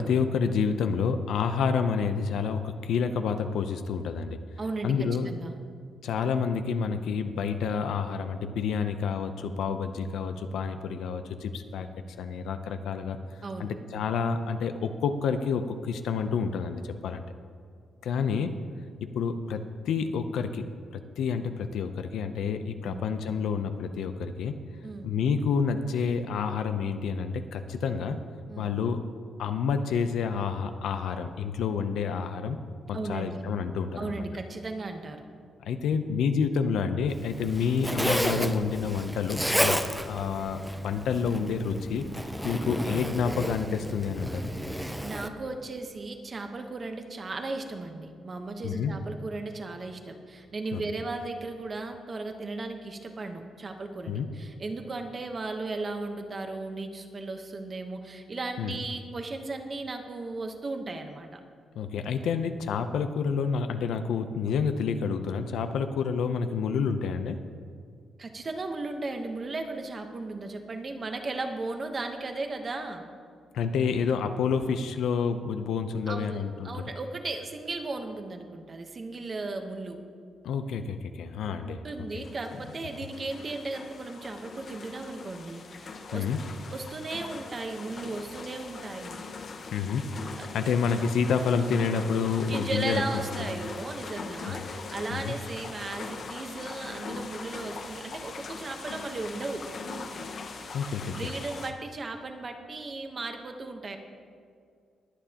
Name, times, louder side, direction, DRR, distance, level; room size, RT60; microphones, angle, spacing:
voice 1, 0.0-4.4 4.8-5.3 6.0-11.9 12.2-13.2 13.6-17.2 18.0-18.5 19.0-20.7 21.2-24.5 25.0-28.2 28.6-29.0 29.4-32.6 32.9-34.2 35.7-39.8 40.1-44.5 48.6-48.9 50.7-50.8 54.1-54.3 58.6-58.8 61.8-67.4 73.5-76.7 80.4-81.8 82.1-82.3 86.1-86.4 89.7-90.1 90.5-93.0 94.5-94.6 95.1-95.3 100.7-101.2, left 6 dB, 85° left, 8 dB, 0.6 m, -29 dB
voice 2, 4.6-4.9 5.2-5.6 13.4-13.7 22.8-23.0 24.8-25.1 28.5-28.7 32.9-33.4 34.0-35.2 45.0-61.4 68.2-73.0 76.1-80.0 81.7-86.3 86.7-89.2 90.4-90.5 92.5-100.3 101.1-104.0, right 3 dB, 30° right, 5 dB, 1.0 m, -36 dB
Zipper (clothing), 37.1-45.3, equal, ahead, 0.5 m, -32 dB
sound 1, 82.2-101.7, left 4 dB, 45° left, 0.8 m, -41 dB
21.0 x 9.1 x 2.9 m, 2.2 s
wide cardioid pair, 160°, 0 cm